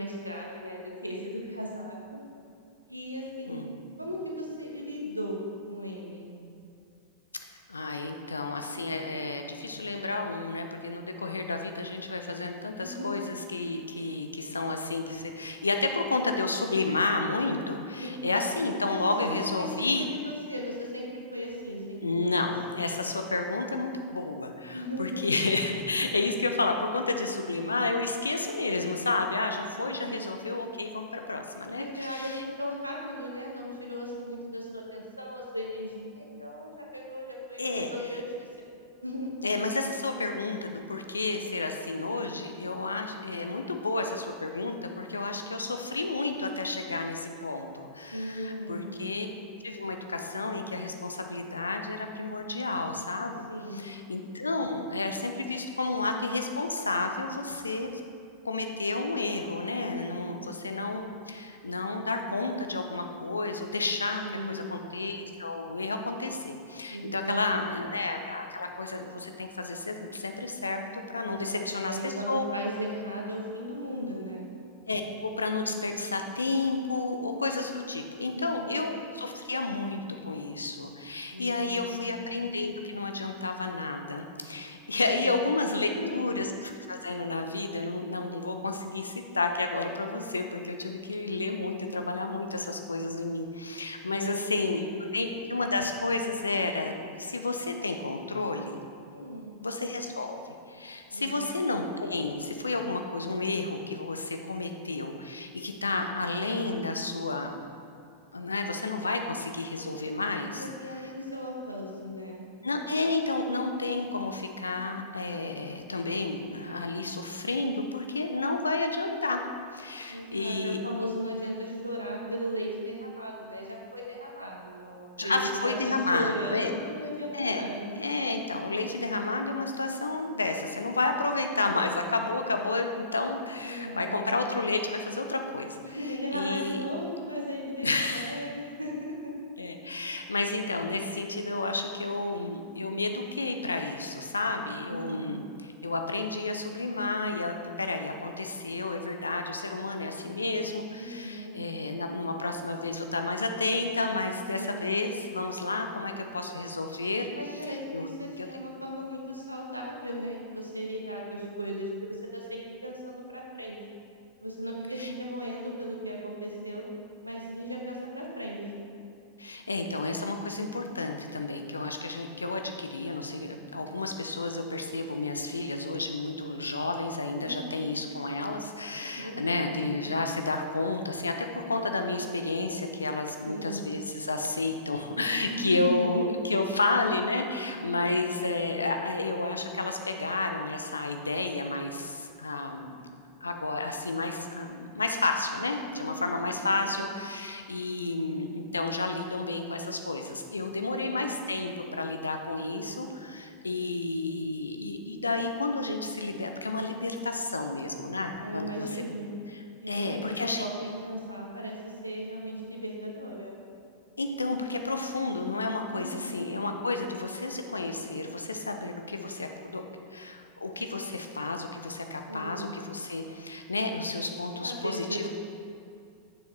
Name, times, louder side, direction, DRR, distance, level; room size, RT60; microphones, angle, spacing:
voice 1, 0.0-2.2 2.9-3.6 4.0-5.4 5.7-6.4 12.8-13.2 18.0-18.4 18.9-22.9 24.7-25.3 29.8-30.2 31.7-38.5 39.0-39.3 48.1-49.0 53.5-53.9 59.8-60.4 64.2-64.8 66.9-67.8 71.2-74.5 78.3-78.8 81.3-82.2 85.1-85.5 85.8-86.3 94.0-95.1 99.1-99.6 101.1-101.6 110.4-112.4 120.1-125.3 125.6-128.0 133.6-134.5 135.8-139.4 144.9-145.5 151.0-151.6 154.5-154.9 157.3-163.8 164.4-166.8 167.2-168.9 177.4-177.9 179.0-179.9 183.4-183.8 185.5-186.2 187.8-188.3 195.9-196.4 196.8-197.1 200.8-201.4 208.2-209.3 209.8-213.6 215.9-216.5 222.3-222.7 224.6-225.3, equal, 90° right, -2 dB, 1.1 m, -37 dB
voice 2, 7.7-20.1 22.0-32.3 37.6-37.9 39.4-49.3 49.6-53.5 53.7-57.9 58.4-72.4 74.9-96.9 97.2-98.8 99.6-100.4 100.7-107.6 108.3-110.6 112.6-119.4 119.7-120.8 125.2-126.7 127.3-127.6 127.9-135.8 136.3-136.8 137.8-138.4 139.6-157.3 157.9-158.1 158.4-158.5 165.0-165.1 169.4-193.0 193.4-208.9 209.9-210.6 214.2-219.9 220.1-225.3, left 3 dB, 80° left, 5 dB, 0.5 m, -31 dB
7.6 x 6.4 x 3.2 m, 2.5 s
figure-of-eight pair, 90°, 0 cm